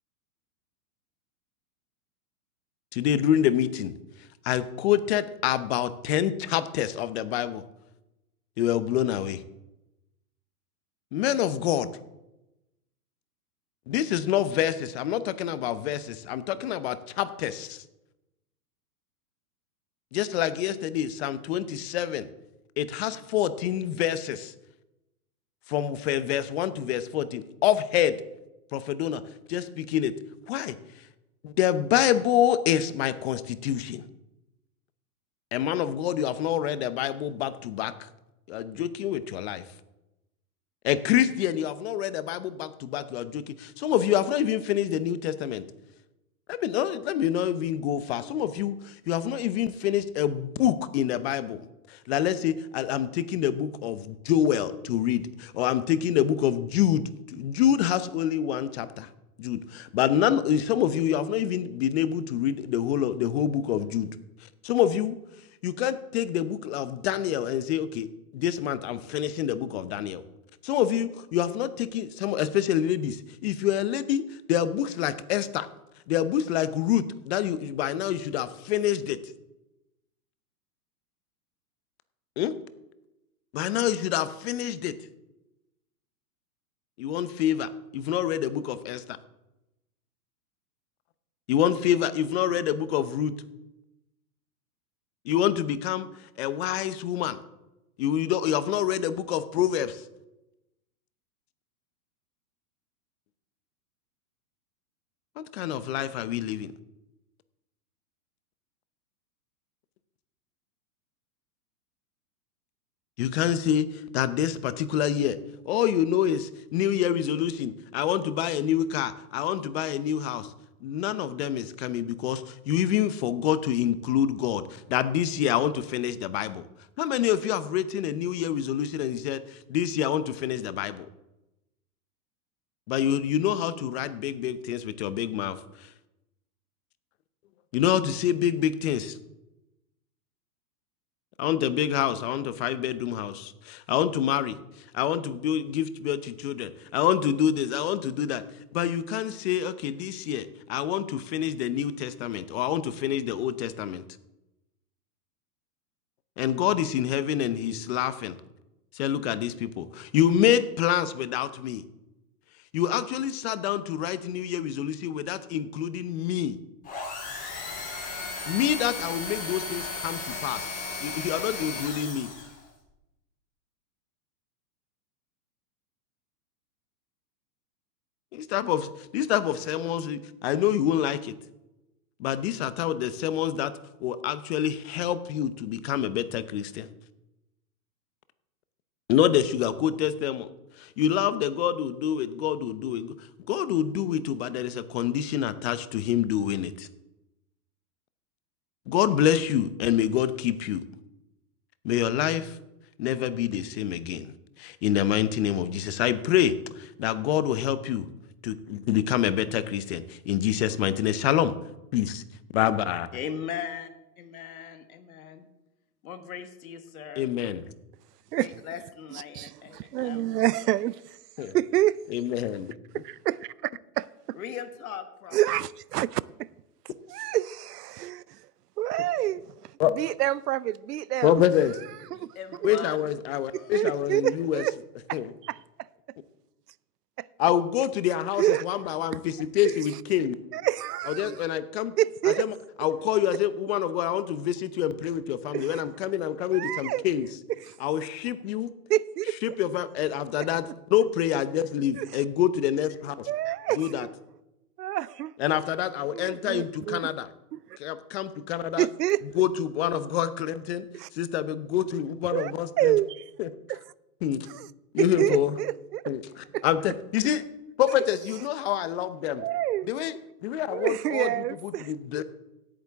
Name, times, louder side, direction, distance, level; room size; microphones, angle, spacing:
voice 1, 2.9-3.9 4.4-7.6 8.6-9.4 11.1-11.9 13.9-17.8 20.1-22.3 22.8-24.5 25.7-28.2 28.7-29.2 29.5-30.1 30.5-30.8 31.4-34.0 35.5-37.9 38.5-39.6 40.8-45.6 46.5-59.1 59.4-64.1 64.6-65.2 65.6-70.2 70.6-74.2 74.5-75.7 76.1-79.2 82.4-82.6 83.5-84.9 87.0-89.2 91.5-93.3 95.2-96.1 96.4-97.4 98.0-100.0 105.4-106.7 113.2-115.4 115.6-120.5 120.8-126.7 127.0-131.1 132.9-135.9 137.7-139.2 141.4-144.6 144.9-148.4 148.7-154.0 156.4-158.4 158.9-161.8 162.7-166.6 168.4-170.7 171.0-172.3 178.3-181.3 182.2-183.7 184.0-186.9 189.1-190.5 190.8-193.1 193.5-196.9 198.9-200.8 201.8-202.6 203.0-204.3 204.6-208.1 208.4-211.5 211.9-212.2 212.5-213.1 217.2-217.6 221.4-221.5 222.1-222.7 229.8-230.0 231.2-231.8 232.6-234.6 235.1-235.3 237.4-240.4 241.1-241.9 242.3-247.3 247.8-248.7 249.4-253.3 253.7-254.1 255.4-257.3 257.8-258.9 259.3-260.9 261.1-263.0 263.4-263.5 264.2-264.5 264.9-265.6 266.1-267.4 267.8-269.5 269.9-271.3 271.6-272.2, left 11 dB, 45° left, 0.8 m, -26 dB
sound 1, 166.8-172.6, left 3 dB, 15° left, 2.2 m, -35 dB
voice 2, 213.1-213.9 214.2-215.5 216.0-217.3 218.4-220.4 224.3-225.4 232.1-233.0 233.5-234.1, left 8 dB, 65° left, 1.5 m, -39 dB
voice 3, 219.1-221.0 221.4-222.0 222.9-224.4 225.3-226.5 227.1-228.2 228.8-229.4 230.0-231.3 232.1-232.3 233.5-234.7 235.1-235.2 238.4-238.6 239.6-239.7 240.5-241.4 242.0-242.5 245.5-245.8 246.5-247.0 248.9-249.4 252.0-252.1 253.3-253.9 254.8-255.3 256.1-257.0 257.5-257.6 258.8-259.2 260.9-261.1 262.3-262.5 262.8-263.2 264.5-264.7 265.0-266.1 266.5-266.7 269.4-269.9 270.7-271.9, right 14 dB, 90° right, 0.5 m, -27 dB
16.5 x 8.8 x 3.6 m
hypercardioid pair, 145°, 46 cm